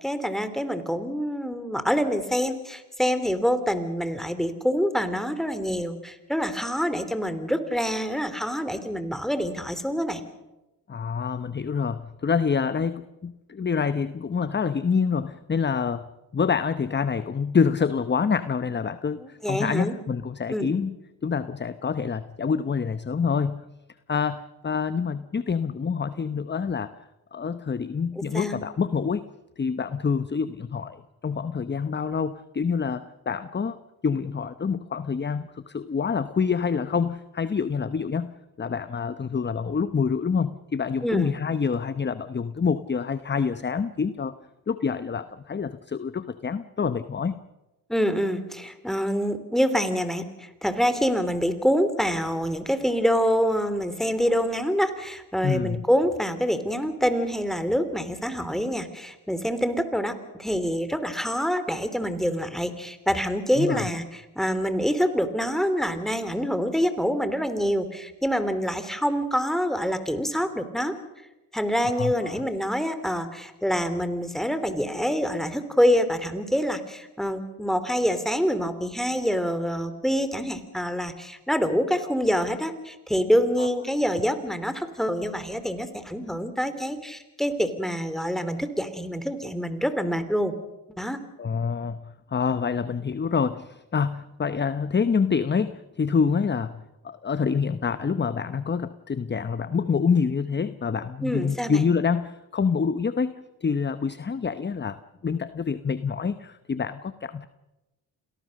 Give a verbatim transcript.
Cái thành ra cái mình cũng mở lên mình xem, xem thì vô tình mình lại bị cuốn vào nó rất là nhiều, rất là khó để cho mình rút ra, rất là khó để cho mình bỏ cái điện thoại xuống á bạn. À, mình hiểu rồi. Thực ra thì, à, đây cái điều này thì cũng là khá là hiển nhiên rồi, nên là với bạn ấy thì ca này cũng chưa thực sự là quá nặng đâu, nên là bạn cứ thong Vậy thả nhé, hả? mình cũng sẽ Ừm, kiếm chúng ta cũng sẽ có thể là giải quyết được vấn đề này sớm thôi. À, và nhưng mà trước tiên mình cũng muốn hỏi thêm nữa là ở thời điểm những lúc mà sao? bạn mất ngủ ấy, thì bạn thường sử dụng điện thoại trong khoảng thời gian bao lâu? Kiểu như là, bạn có dùng điện thoại tới một khoảng thời gian thực sự quá là khuya hay là không? Hay ví dụ như là ví dụ nhá, là bạn, à, thường thường là bạn ngủ lúc mười rưỡi đúng hông? Thì bạn dùng tới Ừm. mười hai giờ hay như là bạn dùng tới một giờ hay hai giờ sáng khiến cho lúc dậy là bạn cảm thấy là thực sự rất là chán, rất là mệt mỏi? Ừm, ừm. Ờ, như vầy nè bạn, thật ra khi mà mình bị cuốn vào những cái video, ơ, mình xem video ngắn đó, rồi mình Ừm, cuốn vào cái việc nhắn tin hay là lướt mạng xã hội á nha, mình xem tin tức đồ đó, thì rất là khó để cho mình dừng lại. Và thậm đúng chí rồi, là, à, mình ý thức được nó là đang ảnh hưởng tới giấc ngủ của mình rất là nhiều, nhưng mà mình lại không có, gọi là, kiểm soát được nó. Thành ra như hồi nãy ờ, mình nói á, ờ, là mình sẽ rất là dễ, gọi là, thức khuya và thậm chí là Ờ, một hai giờ sáng, mười một mười hai giờ ờ, khuya chẳng hạn, ờ, là nó đủ các khung giờ hết á. Thì đương nhiên cái giờ giấc mà nó thất thường như vậy á, thì nó sẽ ảnh hưởng tới cái cái việc mà, gọi là, mình thức dậy, mình thức dậy mình rất là mệt luôn. Đó, ờ, ờ, vậy là mình hiểu rồi. À, vậy, à, thế nhân tiện ấy, thì thường ấy là ở ở thời điểm hiện tại lúc mà bạn đang có gặp tình trạng là bạn mất ngủ nhiều như thế và bạn ừm, dường sao dường bạn? như là đang không ngủ đủ giấc ấy, thì là buổi sáng dậy á là bên cạnh cái việc mệt mỏi thì bạn có cảm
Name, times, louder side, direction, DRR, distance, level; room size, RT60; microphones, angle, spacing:
voice 1, 0.0-10.2 19.2-19.9 20.5-20.7 28.2-28.6 41.0-41.4 47.9-70.9 71.5-90.5 91.0-91.2 101.2-101.8, equal, ahead, 10 dB, 3.2 m, -26 dB
voice 2, 10.9-16.1 16.3-20.9 21.2-23.7 24.1-26.9 27.3-29.2 29.6-33.8 34.0-38.3 38.6-44.3 44.7-47.4 55.4-55.8 63.6-63.9 71.8-72.4 83.6-83.7 91.4-103.3 103.6-107.5, left 6 dB, 25° left, 13 dB, 0.9 m, -27 dB
27.5 x 18.0 x 6.5 m, 1.0 s
supercardioid pair, 65°, 43 cm